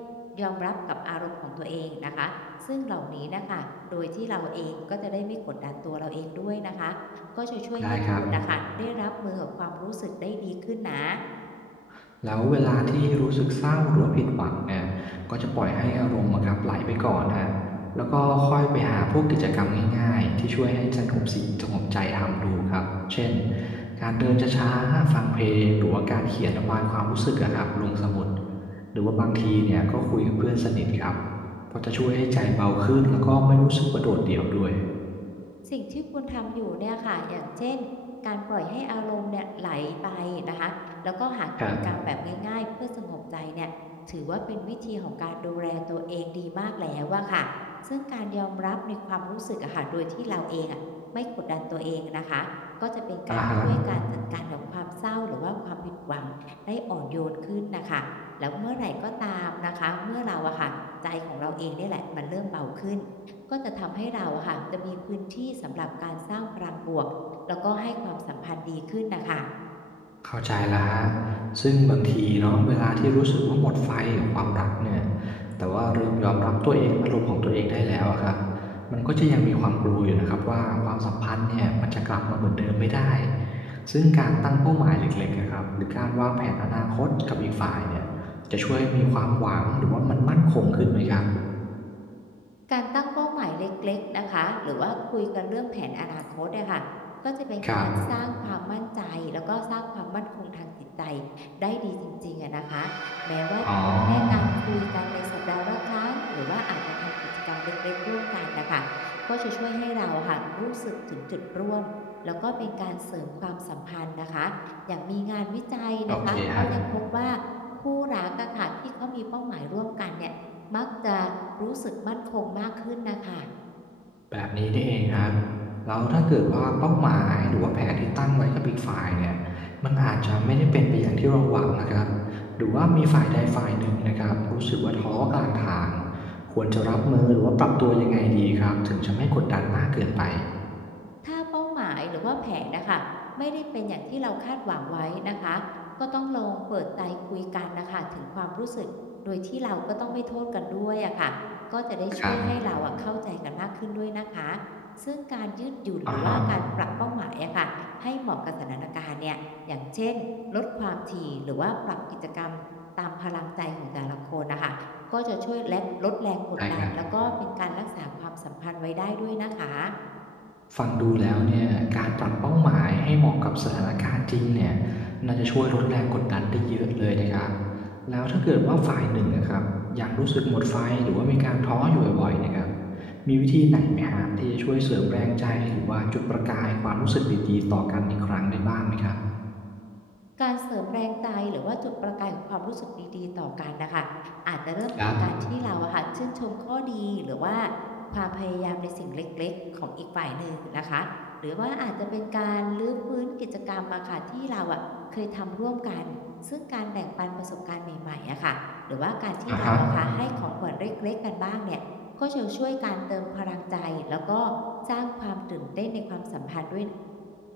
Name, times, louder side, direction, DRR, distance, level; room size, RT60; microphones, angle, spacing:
voice 1, 0.3-2.3 2.7-6.9 7.3-11.2 35.7-37.9 38.2-40.7 41.0-41.5 41.8-43.7 44.1-47.5 47.9-50.8 51.1-52.5 52.8-54.0 54.3-56.3 56.7-58.0 58.4-60.7 61.0-63.1 63.5-67.1 67.5-69.5 92.7-96.8 97.2-100.7 101.0-107.2 107.4-111.9 112.2-114.5 114.9-117.4 117.8-118.7 119.0-120.3 120.7-121.3 121.6-123.5 141.2-143.0 143.4-145.6 146.0-148.9 149.2-151.3 151.7-154.6 155.0-157.7 158.0-159.4 159.7-160.2 160.5-162.0 162.3-162.6 163.0-164.7 165.1-169.9 190.4-194.1 194.5-197.7 198.1-199.5 199.8-201.1 201.4-204.8 205.1-206.2 206.5-208.6 208.9-211.8 212.2-214.5 214.9-216.9, left 3 dB, 45° left, 8 dB, 0.4 m, -30 dB
voice 2, 7.8-8.2 11.9-22.8 23.1-28.2 28.9-31.1 31.7-34.8 41.6-41.8 53.3-53.7 70.2-91.2 97.6-97.9 103.6-104.5 116.1-116.7 124.3-125.3 125.9-140.5 152.2-152.4 156.1-156.4 166.6-166.9 170.7-179.6 179.9-182.7 183.0-189.2 195.0-195.2 209.5-209.8, equal, 5° left, 0 dB, 0.7 m, -23 dB
sound 1, 102.6-113.1, right 3 dB, 80° right, 0.7 m, -36 dB
7.6 x 5.1 x 5.9 m, 2.7 s
head